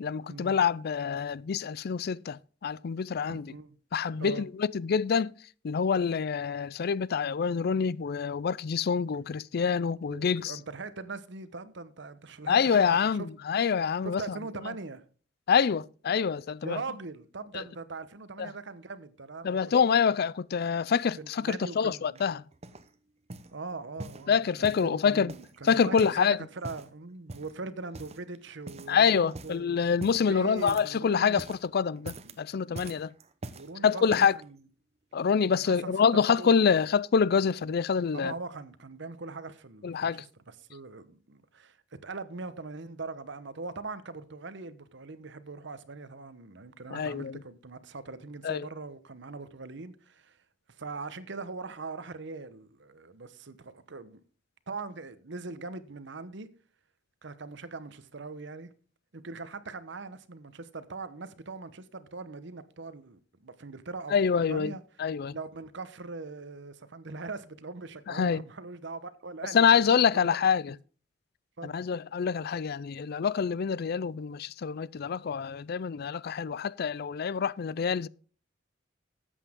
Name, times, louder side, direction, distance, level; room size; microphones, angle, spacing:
voice 1, 0.0-3.5 3.9-5.3 5.6-10.6 12.5-14.2 15.5-16.8 17.5-17.6 18.4-18.5 19.4-22.4 24.3-25.3 25.6-26.4 28.9-33.1 33.8-34.3 35.1-38.3 39.8-40.2 46.9-47.4 48.4-48.7 64.1-65.4 68.1-68.4 69.5-70.7 71.6-78.1, left 6 dB, 55° left, 0.4 m, -26 dB
voice 2, 3.3-3.8 4.2-4.5 10.1-13.3 14.0-15.0 16.6-19.8 21.2-22.2 23.5-26.3 26.5-29.9 30.3-31.4 32.1-32.8 33.5-34.6 35.5-36.7 38.1-50.4 50.7-54.2 54.7-56.5 57.2-58.7 59.1-64.8 65.3-70.4 70.7-70.8 71.6-71.7, right 3 dB, 65° right, 1.0 m, -41 dB
sound 1, 22.1-22.9 23.3-23.6 24.0-24.9 25.3-26.3 26.5-26.9 27.3-27.6 27.9-28.4 28.7-29.0 29.3-29.6 30.0-31.0 31.3-31.7 32.0-32.4 32.7-33.7 34.1-34.4 35.1-35.2, right 2 dB, 35° right, 0.8 m, -43 dB
13.5 x 8.4 x 3.7 m
head